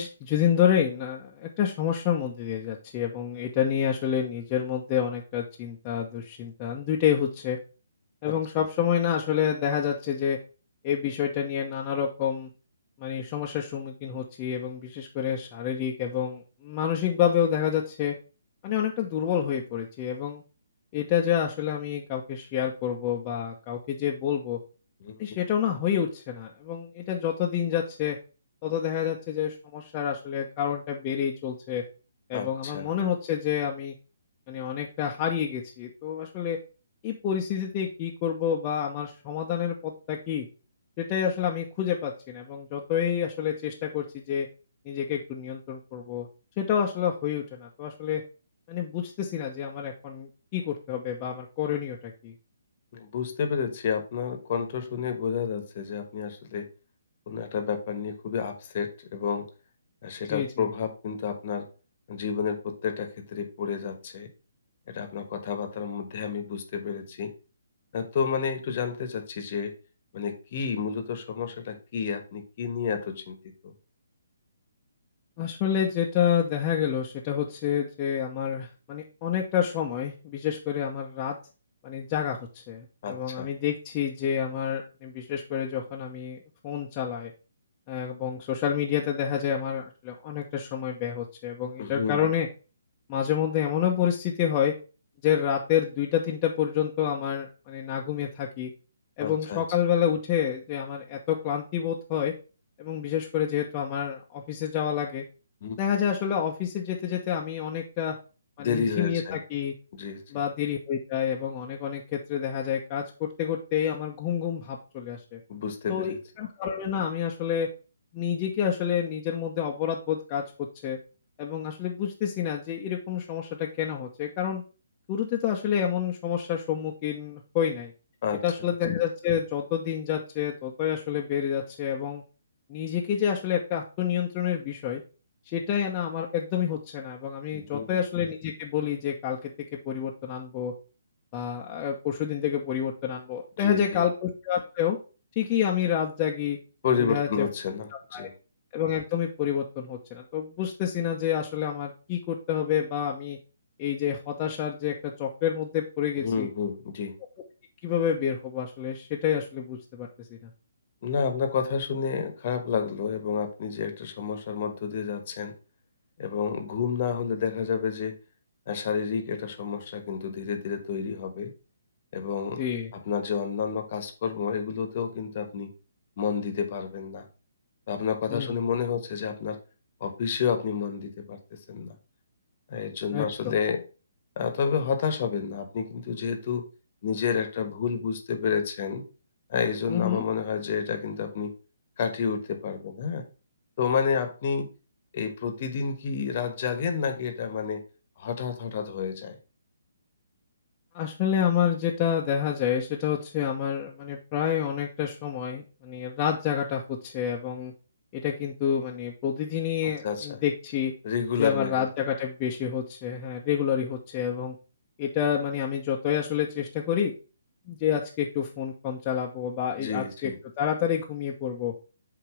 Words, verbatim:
কিছুদিন ধরেই না একটা সমস্যার মধ্যে দিয়ে যাচ্ছি এবং এটা নিয়ে আসলে নিজের মধ্যে অনেকটা চিন্তা, দুশ্চিন্তা দুই টাই হচ্ছে। এবং আচ্ছা, সবসময় না আসলে দেখা যাচ্ছে যে এই বিষয়টা নিয়ে নানা রকম মানে সমস্যার সম্মুখীন হচ্ছি এবং বিশেষ করে শারীরিক এবং মানসিকভাবেও দেখা যাচ্ছে মানে অনেকটা দুর্বল হয়ে পড়েছি এবং এটা যে আসলে আমি কাউকে শেয়ার করব বা কাউকে যে বলবো হুম, এ হুম, সেটাও না হয়ে উঠছে না এবং এটা যত দিন যাচ্ছে তত দেখা যাচ্ছে যে সমস্যার আসলে কারণটা বেড়েই চলছে এবং আমার আচ্ছা, মনে হচ্ছে যে আমি মানে অনেকটা হারিয়ে গেছি। তো আসলে এই পরিস্থিতিতে কি করব বা আমার সমাধানের পথটা কি? সেটাই আসলে আমি খুঁজে পাচ্ছি না এবং যতই আসলে চেষ্টা করছি যে নিজেকে একটু নিয়ন্ত্রণ করব, সেটাও আসলে হয়ে ওঠে না। তো আসলে মানে বুঝতেছি না যে আমার এখন কি করতে হবে বা আমার করণীয়টা কি? বুঝতে পেরেছি। আপনার কণ্ঠ শুনে বোঝা যাচ্ছে যে আপনি আসলে কোনো একটা ব্যাপার নিয়ে খুবই আপসেট এবং আ জি, সেটার জি। প্রভাব কিন্তু আপনার জীবনের প্রত্যেকটা ক্ষেত্রেই পড়ে যাচ্ছে। এটা আপনার কথাবার্তার মধ্যে আমি বুঝতে পেরেছি। আ তো মানে একটু জানতে চাচ্ছি যে মানে কি মূলত সমস্যাটা কি? আপনি কি নিয়ে এত চিন্তিত? আসলে যেটা দেখা গেল সেটা হচ্ছে যে আমার মানে অনেকটা সময় বিশেষ করে আমার রাত মানে জাগা হচ্ছে এবং আচ্ছা, আমি দেখছি যে আমার মানে বিশেষ করে যখন আমি ফোন চালাই আহ, এবং সোশ্যাল মিডিয়াতে দেখা যায় আমার আসলে অনেকটা সময় ব্যয় হচ্ছে এবং এটার হুম, কারণে মাঝে মধ্যে এমনও পরিস্থিতি হয় যে রাতের দুইটা তিনটা পর্যন্ত আমার মানে না ঘুমিয়ে থাকি এবং আচ্ছা, আচ্ছা, সকালবেলা উঠে যে আমার এত ক্লান্তি বোধ হয় এবং বিশেষ করে যেহেতু আমার অফিসে যাওয়া লাগে, হুম, দেখা যায় আসলে অফিসে যেতে, যেতে আমি অনেকটা মানে দেরি হয়ে ঝিমিয়ে যায়। থাকি জি, জি। বা দেরি হয়ে যায় এবং অনেক, অনেক ক্ষেত্রে দেখা যায় কাজ করতে, করতেই আমার ঘুম, ঘুম ভাব চলে আসে। বুঝতে তো পেরেছি। এটার কারণে না আমি আসলে নিজেকে আসলে নিজের মধ্যে অপরাধবোধ কাজ করছে এবং আসলে বুঝতেছি না যে এরকম সমস্যাটা কেন হচ্ছে। কারণ শুরুতে তো আসলে এমন সমস্যার সম্মুখীন হই নাই। এটা আচ্ছা, আসলে আচ্ছা। দেখা যাচ্ছে যত দিন যাচ্ছে ততই আসলে বেড়ে যাচ্ছে এবং নিজেকে যে আসলে একটা আত্মনিয়ন্ত্রণের বিষয়, সেটাই না আমার একদমই হচ্ছে না এবং আমি হুম, যতই আসলে নিজেকে বলি যে কালকে থেকে পরিবর্তন আনবো বা আ পরশুদিন থেকে পরিবর্তন আনবো। জি, দেখা যায় জি। কাল পরশু আসলেও ঠিকই আমি রাত জাগি, দেখা পরিবর্তন যাচ্ছে হচ্ছে ফোন না। জি। চালাই এবং একদমই পরিবর্তন হচ্ছে না। তো বুঝতেছি না যে আসলে আমার কি করতে হবে বা আমি এই যে হতাশার যে একটা চক্রের মধ্যে পড়ে গেছি, হুম, হুম, জি। চক্র থেকে কিভাবে বের হবো আসলে সেটাই আসলে বুঝতে পারতেছি না। না আপনার কথা শুনে খারাপ লাগলো এবং আপনি যে একটা সমস্যার মধ্য দিয়ে যাচ্ছেন এবং ঘুম না হলে দেখা যাবে যে আ শারীরিক একটা সমস্যা কিন্তু ধীরে, ধীরে তৈরি হবে এবং জি, আপনার যে অন্যান্য কাজকর্ম এগুলোতেও কিন্তু আপনি মন দিতে পারবেন না। তো আপনার কথা হুম, শুনে মনে হচ্ছে যে আপনার অফিসেও আপনি মন দিতে পারতেছেন না। আ এর জন্য একদম। আসলে আ তবে হতাশ হবেন না। আপনি কিন্তু যেহেতু নিজের একটা ভুল বুঝতে পেরেছেন, আ হু, এজন্য হু। আমার মনে হয় যে এটা কিন্তু আপনি কাটিয়ে উঠতে পারবেন, হ্যাঁ? তো মানে আপনি এই প্রতিদিন কি রাত জাগেন নাকি এটা মানে হঠাৎ, হঠাৎ হয়ে যায়? আসলে আমার যেটা দেখা যায় সেটা হচ্ছে আমার মানে প্রায় অনেকটা সময় মানে রাত জাগাটা হচ্ছে এবং এটা কিন্তু মানে প্রতিদিনই আচ্ছা, আচ্ছা। দেখছি যে রেগুলার আমার রাত নাকি? জাগাটা বেশি হচ্ছে। হ্যাঁ, রেগুলারই হচ্ছে এবং এটা মানে আমি যতই আসলে চেষ্টা করি যে আজকে একটু ফোন কম চালাবো বা এই জি, আজকে জি। একটু তাড়াতাড়ি ঘুমিয়ে পড়বো।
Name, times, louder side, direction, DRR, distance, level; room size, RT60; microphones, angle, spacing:
voice 1, 0.0-7.6 8.2-10.4 10.8-12.5 13.0-18.1 18.6-20.4 20.9-24.6 25.2-28.2 28.6-31.8 32.3-33.9 34.5-36.6 37.0-40.5 41.0-44.5 44.9-46.3 46.6-48.2 48.7-52.3 60.3-60.7 75.4-81.4 81.8-86.4 86.6-87.3 87.9-92.5 93.1-94.7 95.2-98.7 99.2-102.3 102.8-105.2 105.8-108.1 108.6-109.7 110.3-115.4 115.9-117.7 118.1-120.4 120.8-121.0 121.4-124.6 125.1-127.9 128.4-132.2 132.7-135.0 135.5-139.5 139.8-140.7 141.3-145.0 145.4-146.6 147.0-147.3 148.1-148.3 148.7-153.4 153.8-156.5 157.8-160.1 160.4-160.5 172.6-172.9 178.3-178.6 183.1-183.5 189.9-190.2 200.9-207.7 208.1-210.9 211.4-214.6 215.0-217.1 217.7-220.3 220.6-221.7, left 9 dB, 30° left, -1 dB, 0.8 m, -28 dB
voice 2, 32.3-32.9 52.9-56.7 57.3-59.5 60.0-61.7 62.1-64.3 64.9-67.3 67.9-69.7 70.1-73.4 73.6-73.7 83.0-83.5 91.8-92.3 99.2-99.6 105.6-105.8 108.6-109.4 109.9-110.2 115.5-116.2 128.2-128.4 137.5-138.0 143.6-144.0 146.8-148.3 156.2-157.2 161.0-165.5 166.2-168.1 168.7-171.5 172.1-172.6 172.9-175.7 176.2-177.3 177.9-179.6 180.0-181.4 181.7-182.0 182.7-183.8 184.4-186.6 187.0-189.0 189.5-191.5 192.0-193.2 193.8-194.7 195.1-197.8 198.2-199.4 210.0-210.4 211.0-211.8 219.8-220.4, left 6 dB, 45° left, 6 dB, 1.2 m, -30 dB
8.2 x 2.9 x 4.9 m, 0.34 s
figure-of-eight pair, 140°, 0 cm